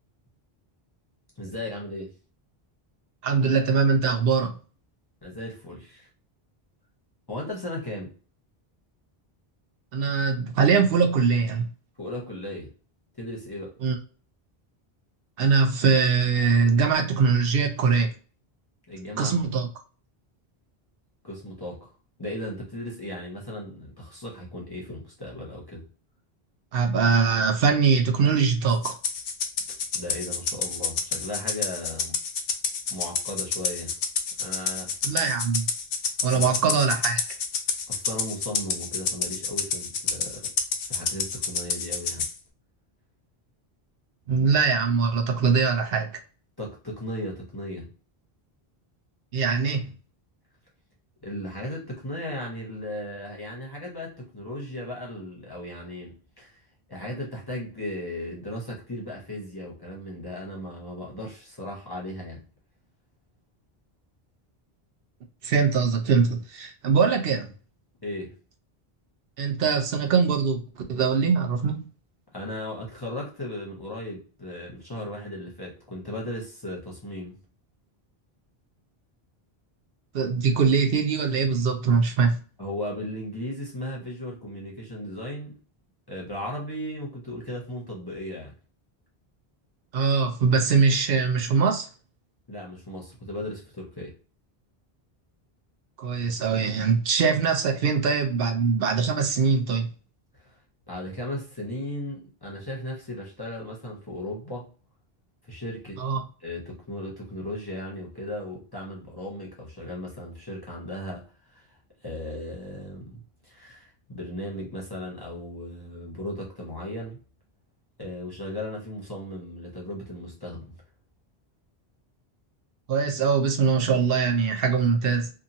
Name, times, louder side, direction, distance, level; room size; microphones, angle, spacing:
voice 1, 1.4-2.1 5.2-6.1 7.3-8.1 12.0-12.7 13.2-13.7 18.9-19.3 21.2-21.9 22.2-25.9 29.9-32.2 32.9-33.9 34.4-34.9 36.3-36.5 37.9-40.5 40.9-42.3 46.6-47.9 51.2-56.6 56.9-62.4 68.0-68.4 72.3-77.4 82.6-85.6 86.1-88.5 92.5-94.1 100.4-100.5 100.9-104.7 105.5-106.0 106.4-111.7 112.0-117.2 118.0-120.8, left 1 dB, 25° left, 0.7 m, -36 dB
voice 2, 3.2-4.5 9.9-11.7 13.8-14.0 15.4-18.1 19.2-19.7 26.7-29.0 35.0-35.6 36.2-37.2 44.3-46.1 49.3-49.9 65.4-67.5 69.4-70.6 70.9-71.8 80.1-82.4 89.9-91.9 96.0-99.9 106.0-106.2 122.9-125.3, right 5 dB, 70° right, 0.8 m, -22 dB
Rattle (instrument), 28.8-42.3, left 5 dB, 70° left, 0.7 m, -29 dB
2.8 x 2.4 x 2.6 m
omnidirectional pair, 1.0 m